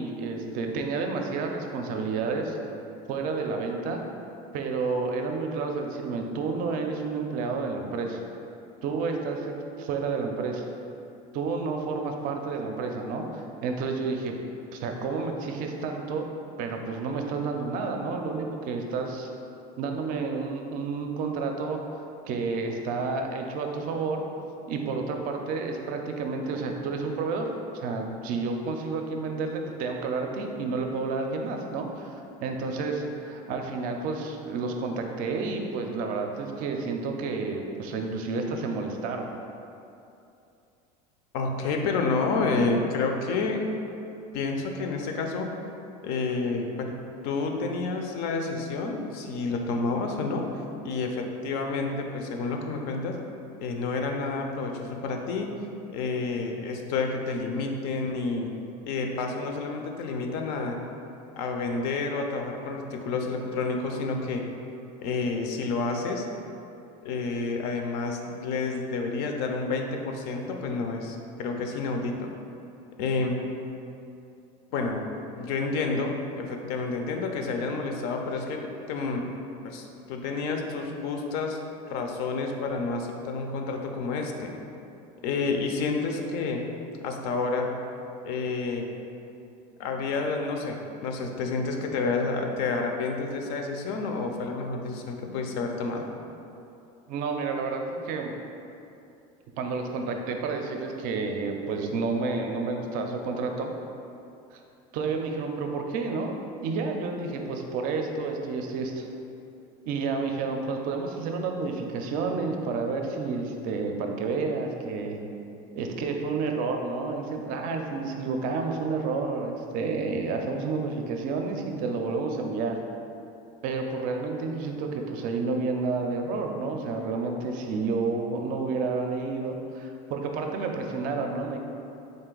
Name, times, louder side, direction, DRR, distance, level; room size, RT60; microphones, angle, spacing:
voice 1, 0.0-2.6 3.1-4.0 4.5-8.2 8.8-10.6 11.3-14.4 14.7-16.2 16.6-19.3 19.8-21.8 22.3-24.2 24.7-39.3 97.1-98.3 99.6-103.7 104.5-104.6 104.9-106.3 106.6-109.1 109.9-115.2 115.7-122.8 123.6-131.6, right 4 dB, 50° right, 3 dB, 0.4 m, -30 dB
voice 2, 41.3-43.7 44.3-45.5 46.0-46.9 47.2-50.4 50.8-53.2 53.6-55.5 55.9-58.5 58.9-60.8 61.4-64.4 65.0-66.3 67.0-72.3 73.0-73.4 74.7-75.0 75.3-79.3 79.6-81.6 81.9-84.5 85.2-86.6 87.0-87.8 88.2-88.9 89.8-96.1, left 4 dB, 60° left, 3 dB, 0.5 m, -29 dB
3.7 x 2.5 x 3.8 m, 2.7 s
supercardioid pair, 140°, 18 cm